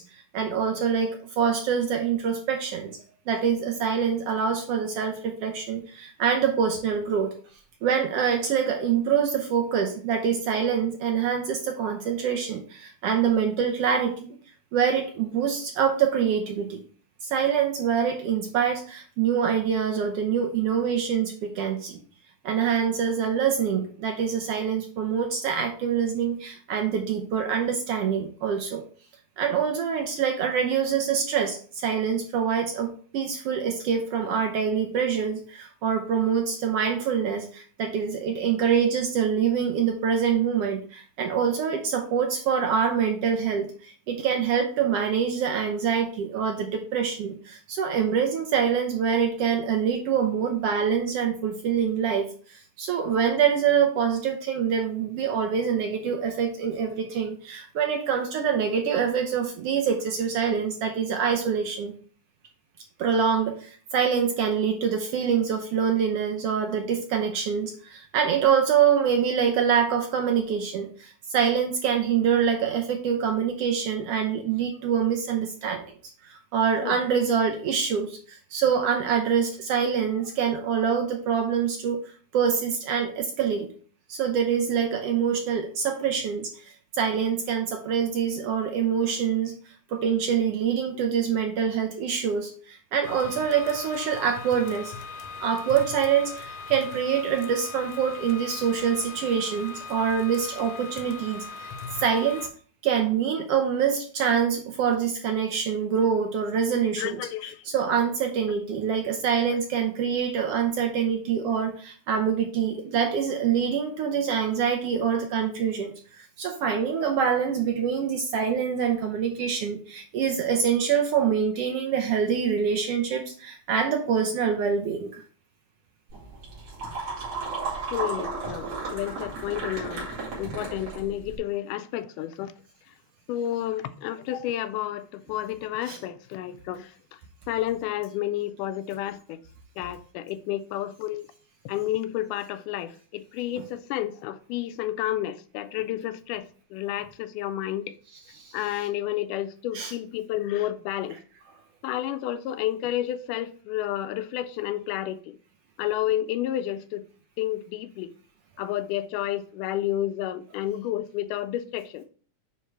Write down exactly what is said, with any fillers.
and also like fosters the introspections, that is a silence allows for the self reflection and the personal growth. When uh, it's like uh, improves the focus, that is silence enhances the concentration and the mental clarity, where it boosts up the creativity. Silence where it inspires new ideas or the new innovations we can see, enhances a listening, that is a silence promotes the active listening and the deeper understanding also. And also it's like a reduces the stress. Silence provides a peaceful escape from our daily pressures or promotes the mindfulness, that is it encourages the living in the present moment. And also it supports for our mental health. It can help to manage the anxiety or the depression. So embracing silence where it can uh, lead to a more balanced and fulfilling life. So when there is a positive thing, there will be always a negative effects in everything. When it comes to the negative effects of these excessive silence, that is isolation. Prolonged silence can lead to the feelings of loneliness or the disconnections, and it also may be like a lack of communication. Silence can hinder like a effective communication and lead to a misunderstandings or unresolved issues. So unaddressed silence can allow the problems to persist and escalate. So there is like a emotional suppressions. Silence can suppress these or emotions, potentially leading to these mental health issues. And also like a social awkwardness. Awkward silence can create a discomfort in these social situations or missed opportunities. Silence can mean a missed chance for this connection, growth, or resolutions. So uncertainty, like a silence can create a uncertainty or ambiguity that is leading to this anxiety or the confusions. So finding a balance between the silence and communication is essential for maintaining the healthy relationships and the personal well-being. Truly, uh, well said point on uh, important and negative aspects also. So, um, I have to say about the positive aspects, like uh, silence has many positive aspects that uh, it make powerful and meaningful part of life. It creates a sense of peace and calmness that reduces stress, relaxes your mind, and even it helps to feel people more balanced. Silence also encourages self uh, reflection and clarity, allowing individuals to think deeply about their choice, values, um, and goals without distraction.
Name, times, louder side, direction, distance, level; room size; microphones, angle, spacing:
voice 1, 0.0-3.0 3.3-7.4 7.8-14.4 14.7-16.8 17.2-22.0 22.4-28.8 29.4-61.9 63.0-75.9 76.2-82.0 82.3-83.7 84.1-89.5 89.9-94.9 95.4-102.5 102.8-107.2 107.7-125.2 135.9-136.0 143.6-143.7 148.4-148.6 149.7-149.9, right 7 dB, 85° right, 1.3 m, -25 dB
sound 1, 93.0-102.5, left 4 dB, 75° left, 1.6 m, -39 dB
voice 2, 107.0-107.7 109.5-109.6 127.9-130.1 130.4-132.5 133.3-137.2 137.5-139.4 139.8-141.3 141.7-148.0 148.5-151.2 151.8-155.4 155.8-157.0 157.4-158.1 158.6-162.0, left 13 dB, 90° left, 2.1 m, -30 dB
sound 2, 126.1-131.4, right 3 dB, 60° right, 3.4 m, -34 dB
9.3 x 3.5 x 3.3 m
omnidirectional pair, 3.6 m